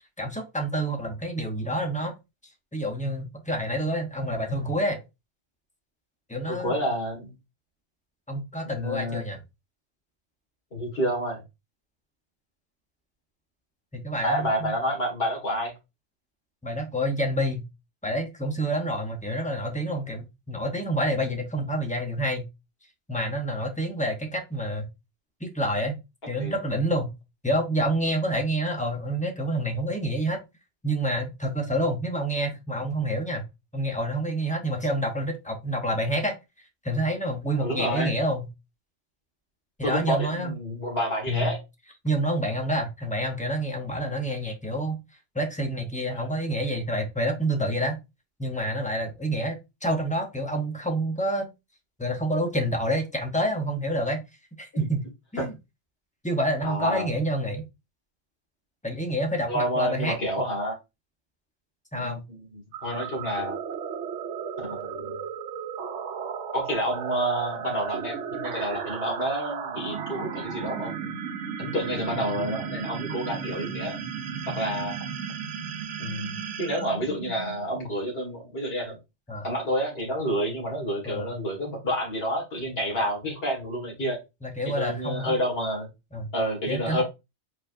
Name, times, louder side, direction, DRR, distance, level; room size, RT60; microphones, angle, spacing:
voice 1, 0.2-2.1 2.7-5.0 6.3-6.8 8.3-9.4 13.9-14.7 16.6-17.6 18.0-22.5 23.1-24.9 25.4-26.0 26.3-27.1 27.4-30.4 30.8-33.5 33.7-36.4 36.8-38.5 39.8-40.5 41.3-41.5 42.0-45.0 45.3-48.0 48.4-51.5 52.0-54.2 54.6-55.1 55.3-55.5 56.2-57.6 58.8-60.2 61.9-62.2 79.3-79.5 81.0-81.3 84.4-85.3 86.1-86.3 86.7-87.0, right 1 dB, 5° left, 3 dB, 0.7 m, -28 dB
voice 2, 6.5-7.3 8.6-9.2 10.7-11.4 14.2-15.7 26.4-26.5 37.6-38.1 39.8-41.6 46.1-46.2 54.7-54.8 55.4-55.5 56.6-57.1 59.5-60.8 61.9-63.6 64.6-65.2 66.5-71.1 71.6-74.0 74.5-75.0 76.0-79.0 79.4-84.2 84.8-85.9 86.3-87.0, equal, 55° left, 0 dB, 2.0 m, -29 dB
sound 1, 62.7-77.8, right 7 dB, 80° right, 1.0 m, -35 dB
4.8 x 4.1 x 2.5 m, 0.24 s
omnidirectional pair, 1.2 m